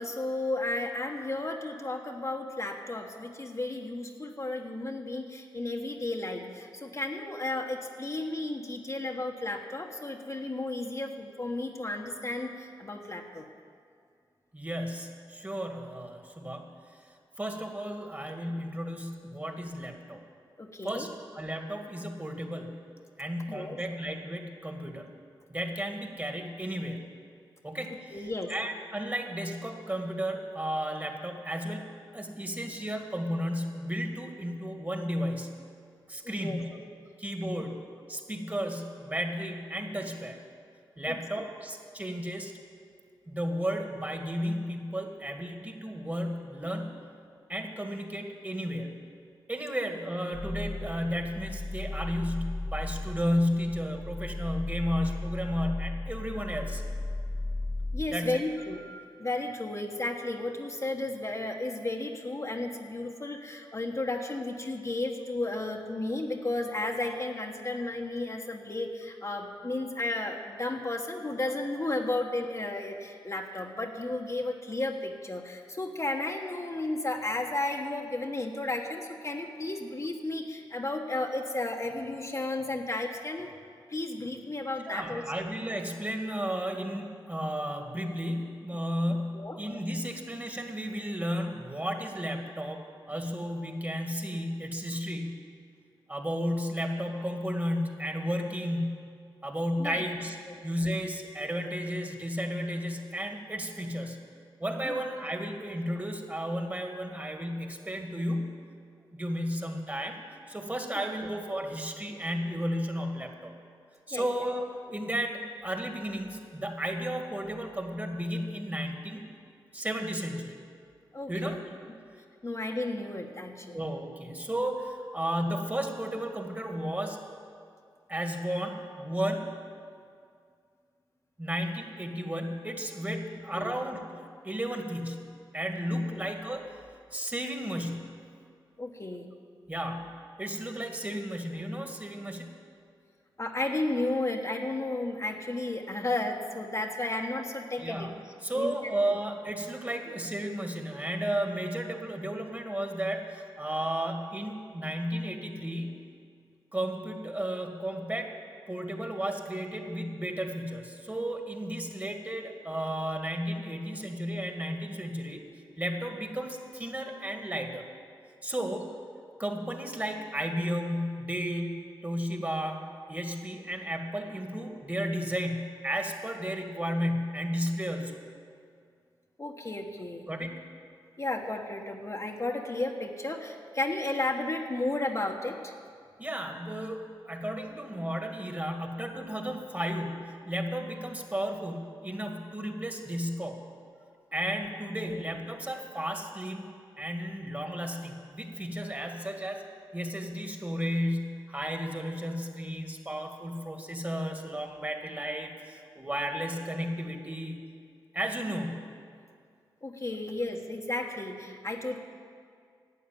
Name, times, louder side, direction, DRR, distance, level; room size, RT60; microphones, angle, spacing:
voice 1, 0.0-13.5 20.6-21.1 23.5-23.8 28.1-28.5 36.2-36.6 37.6-37.7 41.0-41.2 57.9-83.5 83.9-85.2 89.3-89.6 99.8-100.1 100.5-100.6 104.8-105.0 110.9-111.0 114.1-114.3 121.1-121.6 122.4-123.8 133.5-133.7 138.8-139.3 143.4-148.1 148.5-148.7 168.6-168.7 179.4-180.3 181.2-185.7 195.0-195.2 209.8-212.0, left 2 dB, 35° left, 2 dB, 1.3 m, -33 dB
voice 2, 14.5-16.7 17.4-20.2 20.8-21.1 21.3-22.9 23.2-25.1 25.5-27.1 27.6-35.5 36.1-36.7 37.2-40.4 41.0-42.5 43.3-47.0 47.5-49.0 49.5-56.8 58.1-58.4 84.8-92.8 93.1-95.4 96.1-99.0 99.4-100.4 100.6-104.2 104.6-108.6 109.1-110.2 110.5-113.5 114.1-119.3 119.7-120.6 121.3-121.6 123.7-127.2 128.1-129.6 131.4-136.7 137.1-138.1 139.7-142.5 147.8-148.2 148.4-156.0 156.7-158.3 158.7-165.4 165.8-167.8 168.4-168.9 169.4-178.2 180.3-180.7 186.2-193.6 194.3-196.7 197.0-199.6 199.9-207.6 208.1-208.8, equal, 20° right, 3 dB, 1.9 m, -33 dB
sound 1, 50.3-58.0, left 2 dB, 85° left, 1.5 m, -35 dB
12.5 x 8.5 x 9.2 m, 2.2 s
cardioid pair, 60°, 9 cm